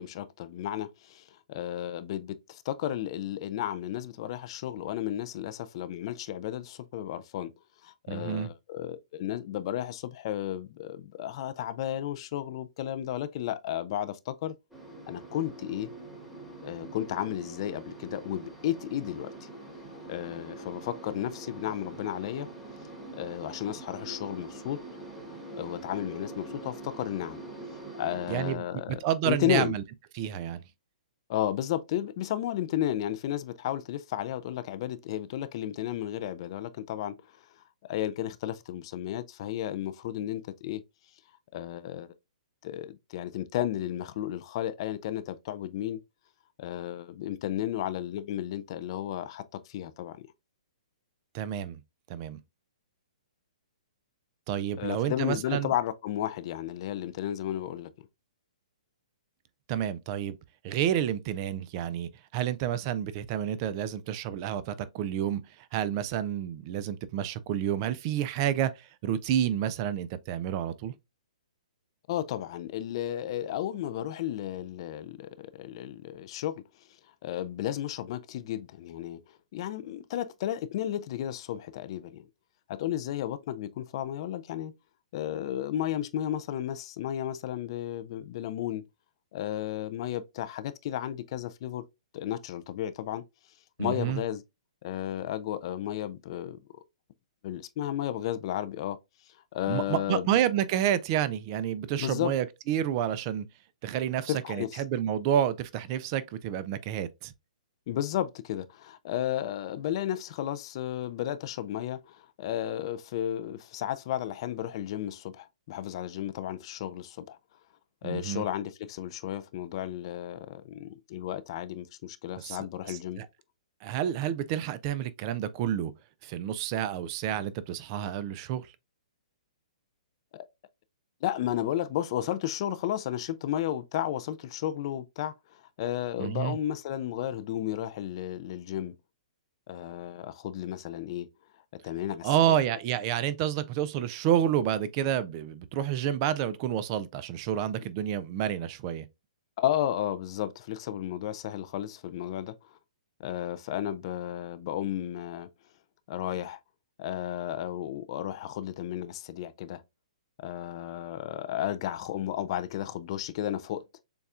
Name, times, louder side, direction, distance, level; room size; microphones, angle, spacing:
voice 1, 0.0-7.5 7.8-14.5 15.1-15.9 16.6-19.5 20.1-22.5 23.1-24.8 25.6-27.4 27.9-29.8 31.3-37.2 37.6-37.7 37.9-40.8 41.5-42.1 42.6-46.0 46.6-50.3 54.8-58.1 72.1-76.5 77.2-79.2 79.5-82.3 82.7-84.7 85.1-88.8 89.3-91.8 92.1-93.2 93.8-94.4 94.8-96.6 97.4-99.0 99.5-100.3 102.0-102.3 104.3-104.8 107.9-117.4 118.0-123.2 130.3-130.5 131.2-138.9 139.7-141.3 141.8-142.6 149.6-152.7 153.2-155.5 156.1-156.6 157.0-159.8 160.4-163.8, left 12 dB, 45° left, 0.3 m, -33 dB
voice 2, 8.1-8.5 28.3-29.8 30.1-30.6 51.3-51.8 52.1-52.4 54.5-55.7 59.7-60.4 60.6-65.4 65.7-71.0 93.8-94.2 99.7-103.5 103.8-107.3 118.0-118.4 122.4-122.6 122.9-123.3 123.8-125.9 126.2-128.7 136.2-136.6 142.2-149.1, right 10 dB, 35° right, 0.3 m, -29 dB
sound 1, 14.7-28.5, right 2 dB, 5° right, 1.2 m, -44 dB
6.8 x 2.3 x 2.4 m
hypercardioid pair, 145°, 4 cm